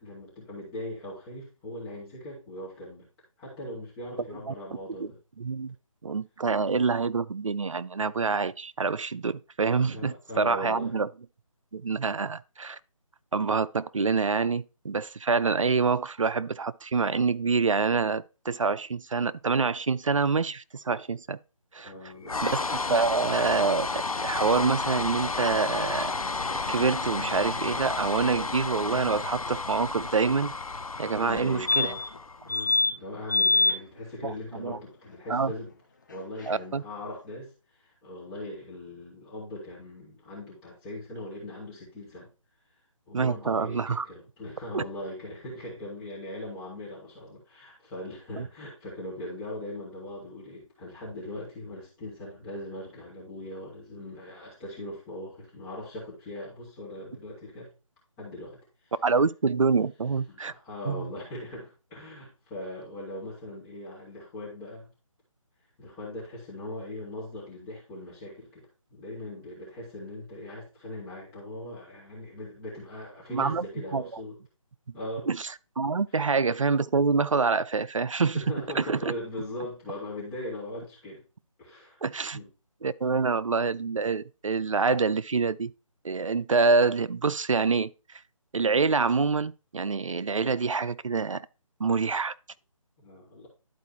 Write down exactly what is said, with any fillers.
لما بتبقى متضايق او خايف هو اللي هيمسكك ويقف جنبك حتى لو مش بيعرف يعبر عن الموضوع ده. انت ايه اللي هيجرى في الدنيا يعني؟ انا ابويا عايش على وش الدنيا فاهم اه الصراحه يعني والله. ربنا أبهاتنا كلنا يعني. بس فعلا أي موقف الواحد بيتحط فيه مع إني كبير يعني أنا تسعة وعشرين سنة تمانية وعشرين سنة وماشي في تسعة وعشرين سنة. اه بس ف حوار مثلا إن أنت كبرت ومش عارف إيه، لأ هو أنا كبير والله أنا بتحط في مواقف دايما يا جماعة إيه ايوه المشكلة؟ اه مم. لو اعمل إيه؟ يعني تحس كده ان انت برضه هتحس اه لازم. والله كان اه اعرف ناس، والله الاب كان عنده بتاع تسعين سنة والابن عنده ستين سنة ما وبرضه شاء ايه الله. كان والله كان كان كان يعني عيلة معمرة ما شاء الله. فال... فكانوا بيرجعوا دايما لبعض يقول ايه انا لحد دلوقتي وانا ستين سنة لازم ارجع لابويا ولازم استشيره في مواقف ما اعرفش اخد فيها. بص وانا دلوقتي كده لحد دلوقتي. وعلى وش الدنيا فاهم. اه والله. ف ولو مثلا ايه على الاخوات بقى، الاخوات ده تحس ان هو ايه مصدر للضحك والمشاكل كده. دايما ب- بتحس ان انت ايه عايز تتخانق معاك. طب هو يعني بت- بتبقى في ما لذة عملتش كده حاجة مبسوط. اه. ما عملتش حاجة فاهم، بس لازم آخد على قفاه فاهم. بالظبط ببقى متضايق لو ما عملتش كده. أنا والله ال- العادة اللي فينا دي انت بص يعني العيلة عموما، يعني العيلة دي حاجة كده مريحة. اه والله.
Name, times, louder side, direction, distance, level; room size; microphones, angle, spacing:
voice 1, 0.0-3.1 3.4-5.2 9.9-10.9 21.8-22.4 31.1-32.0 32.4-35.7 36.1-37.5 37.8-42.3 43.1-57.7 58.2-58.6 60.3-64.9 65.8-74.3 74.9-75.3 78.3-81.2 81.6-82.0 82.3-82.5 93.0-93.5, left 1 dB, 15° left, 2.0 m, -40 dB
voice 2, 5.4-5.7 6.0-11.1 11.7-12.8 13.3-21.4 21.7-21.9 22.4-22.6 22.9-26.1 26.5-30.5 31.0-31.9 34.2-34.3 34.6-34.8 35.3-35.5 36.5-36.8 43.1-44.1 44.7-44.8 48.4-48.5 59.0-60.5 60.8-61.1 73.3-73.7 73.9-74.2 75.3-75.5 75.8-78.4 78.8-79.1 82.0-82.4 82.8-85.7 86.0-88.2 88.5-91.5 91.8-92.3, right 4 dB, 65° right, 0.4 m, -26 dB
sound 1, 22.3-32.5, left 3 dB, 80° left, 0.5 m, -32 dB
sound 2, 31.4-31.5 31.7-32.2 32.5-32.9 33.3-33.7 36.1-36.2 36.4-36.5, left 3 dB, 35° left, 0.6 m, -23 dB
11.5 x 4.5 x 2.8 m
figure-of-eight pair, 150°, 18 cm